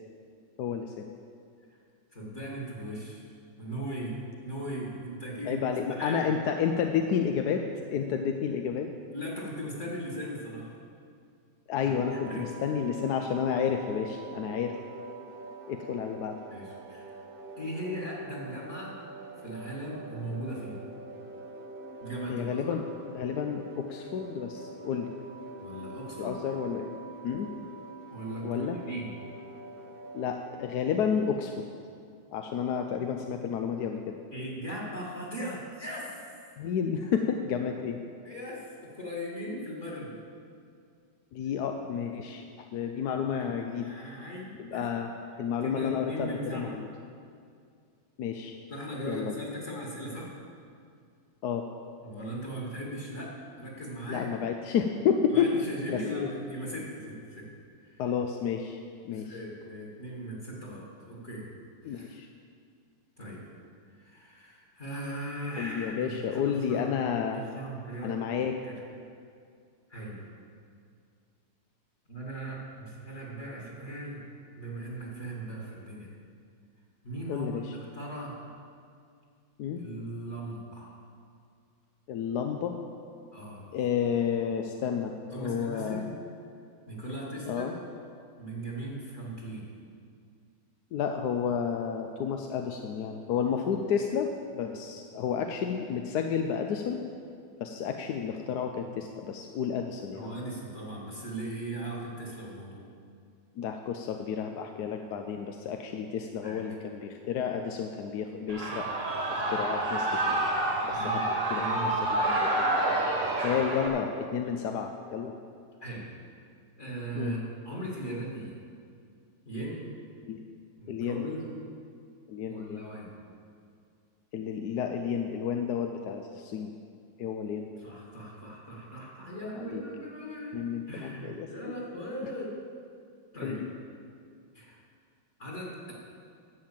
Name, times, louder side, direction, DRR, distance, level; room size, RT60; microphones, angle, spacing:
voice 1, 0.6-1.1 5.5-7.6 7.9-8.9 11.7-14.8 15.7-16.3 22.3-22.8 23.1-25.1 26.2-27.0 27.2-27.5 28.4-28.8 30.1-31.5 32.3-34.1 36.6-38.0 41.3-42.4 42.7-43.9 44.6-45.1 45.4-46.9 48.2-48.6 49.1-49.4 51.4-51.7 54.1-55.5 55.9-56.3 58.0-58.8 59.0-59.3 61.8-62.3 65.6-67.4 68.0-68.5 77.3-77.7 79.6-79.8 82.1-82.8 83.7-86.1 87.5-87.7 90.9-97.0 97.6-100.3 103.6-108.9 109.5-110.4 110.8-111.6 112.3-112.7 113.4-115.3 117.2-117.3 120.3-120.4 120.9-121.3 122.3-122.8 124.3-126.7 127.2-127.7 129.6-129.8 130.5-131.5 133.4-133.7, left 7 dB, 70° left, 4 dB, 1.1 m, -31 dB
voice 2, 2.1-3.3 3.6-4.2 4.4-5.6 6.0-6.3 9.1-10.7 11.8-12.5 16.5-17.1 17.6-19.0 19.4-20.8 22.0-22.8 25.6-26.4 28.1-29.2 34.3-36.2 38.2-40.1 43.4-44.8 45.6-46.8 48.7-50.3 52.0-54.3 55.3-57.5 57.8-58.0 59.1-61.5 61.8-62.2 63.2-63.4 64.0-66.9 67.3-68.2 68.7-68.8 69.9-70.3 72.1-74.2 74.5-76.1 77.0-78.4 79.8-81.0 83.3-83.8 85.3-86.2 86.9-87.7 88.4-89.7 100.1-102.8 106.4-106.7 110.9-112.0 115.8-116.1 116.8-118.5 119.5-119.9 120.8-121.5 122.5-123.1 127.8-132.6 133.3-133.6 134.5-134.8 135.4-135.9, right 1 dB, 40° left, -4 dB, 2.3 m, -38 dB
sound 1, 12.0-30.3, right 3 dB, 45° right, 0.7 m, -45 dB
Shout / Cheering, 108.5-113.9, right 1 dB, 75° right, 2.4 m, -28 dB
11.0 x 7.7 x 7.3 m, 2.3 s
omnidirectional pair, 2.0 m